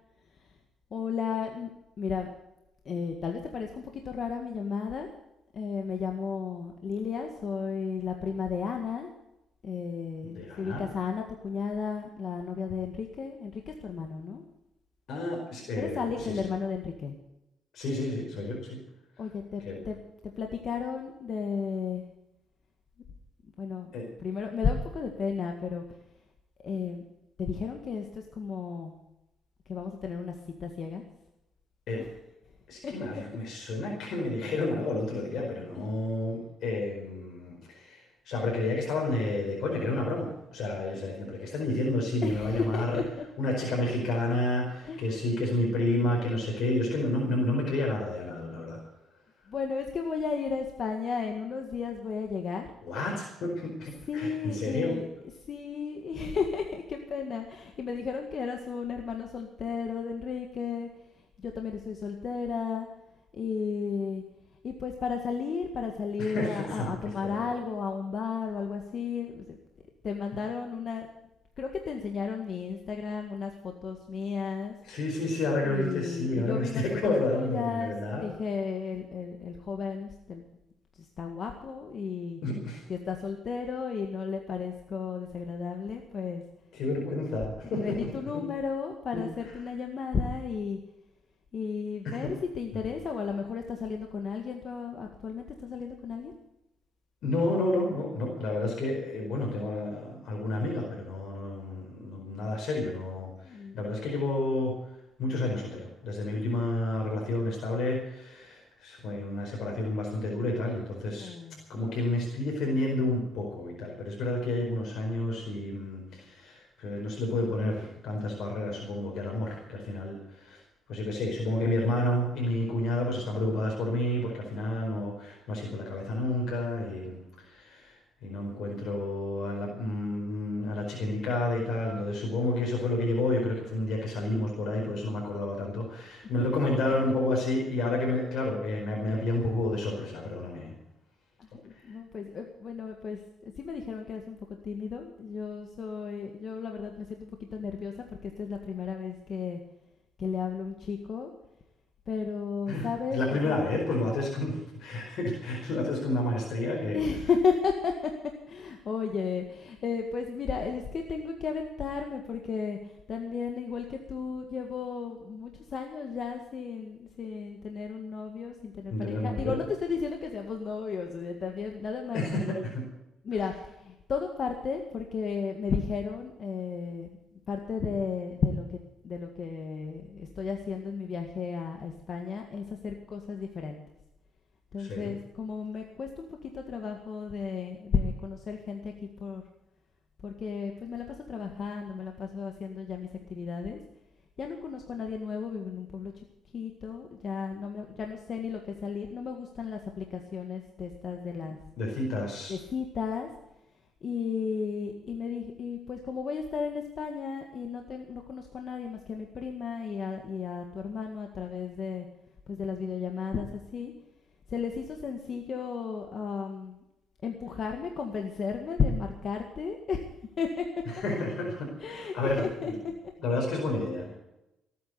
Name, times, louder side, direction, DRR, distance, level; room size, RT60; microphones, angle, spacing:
voice 1, 0.9-1.7 2.0-2.3 2.9-5.1 5.5-9.2 9.6-14.4 15.8-17.2 19.2-20.0 20.2-22.0 23.6-23.9 24.2-25.8 26.6-27.0 27.4-29.0 29.7-30.4 30.6-31.0 32.0-32.2 32.8-32.9 35.7-35.9 41.1-41.2 42.2-43.3 44.8-45.2 49.5-52.7 54.1-60.9 61.4-62.9 63.3-64.2 64.6-69.6 70.0-71.1 71.6-74.8 75.6-80.5 81.0-82.4 82.9-86.4 87.6-90.8 91.5-96.3 103.4-103.8 111.2-111.7 136.5-136.8 141.4-144.4 144.6-149.6 150.2-151.3 152.1-153.6 156.9-158.1 158.5-172.2 173.2-177.2 177.5-183.8 184.7-189.4 190.2-193.8 194.4-196.2 196.5-201.6 202.5-203.3 204.0-212.1 212.5-213.9 214.5-216.8 217.2-220.0 220.4-220.7 221.8-222.9, left 5 dB, 55° left, 3 dB, 1.8 m, -34 dB
voice 2, 10.3-10.8 15.1-16.4 17.7-18.8 19.6-19.8 23.9-24.1 31.9-32.0 32.7-43.0 43.4-48.8 52.8-55.0 66.2-67.5 70.3-70.4 74.9-78.3 82.4-82.8 86.7-88.4 89.1-89.2 92.0-92.3 92.7-92.8 97.2-104.9 105.2-111.3 111.7-120.6 120.9-140.7 141.7-141.9 152.7-157.0 168.9-169.6 172.1-172.9 184.8-185.1 201.4-202.5 221.0-222.8 223.2-224.1, left 2 dB, 75° left, -1 dB, 4.8 m, -30 dB
17.5 x 9.4 x 8.1 m, 0.90 s
cardioid pair, 90°, 0 cm